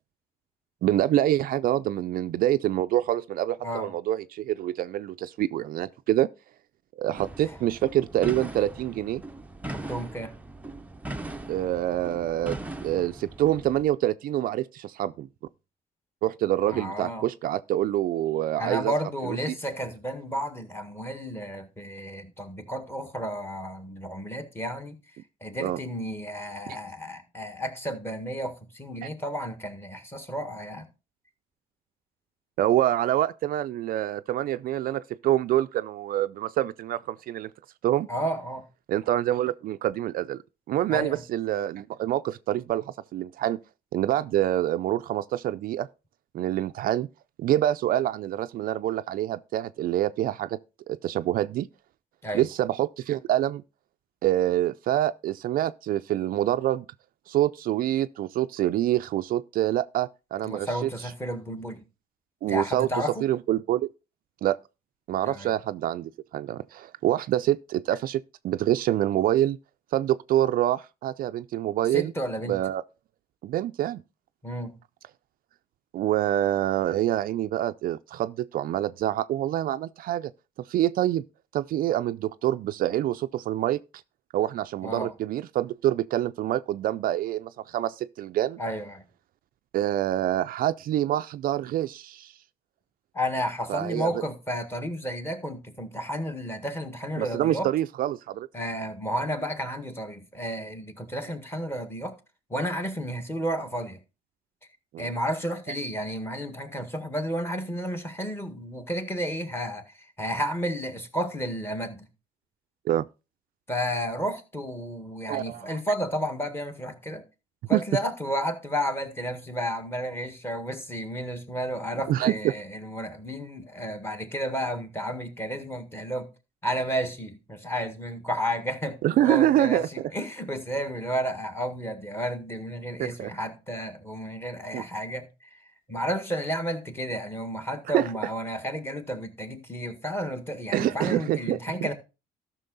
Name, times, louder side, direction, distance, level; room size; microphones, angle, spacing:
voice 1, 0.8-6.3 7.0-9.2 11.5-12.6 12.8-15.3 16.2-18.9 19.3-19.4 25.6-25.8 29.0-29.1 32.6-37.5 37.8-38.1 38.9-40.4 40.7-43.6 43.9-45.9 46.3-47.1 47.4-50.6 50.9-51.7 52.3-53.6 54.2-56.9 57.3-60.9 62.4-62.9 63.2-63.9 64.4-64.6 65.1-69.6 69.9-72.1 72.5-72.8 73.4-74.0 75.9-80.3 80.7-81.2 81.5-83.8 84.3-88.6 89.7-92.3 93.7-94.2 97.2-98.5 104.9-105.1 112.9-113.1 115.3-115.7 117.7-117.8 122.1-122.5 129.0-130.1 133.0-133.3 134.7-134.8 137.9-138.1 140.7-141.9, right 13 dB, 60° right, 0.4 m, -26 dB
sound 1, 7.2-13.9, right 1 dB, 10° right, 0.7 m, -39 dB
voice 2, 9.7-10.3 16.7-17.2 18.6-25.0 25.4-30.9 38.1-38.6 40.9-41.2 52.2-52.4 60.4-61.8 62.5-63.2 65.3-65.5 71.9-72.6 74.4-74.8 84.8-85.1 88.6-89.0 93.1-97.7 98.5-102.1 102.5-104.0 105.0-112.1 113.7-117.2 117.7-126.3 126.6-135.6 135.9-141.9, equal, 15° left, 1.7 m, -32 dB
13.0 x 6.2 x 4.0 m
cardioid pair, 110°, 17 cm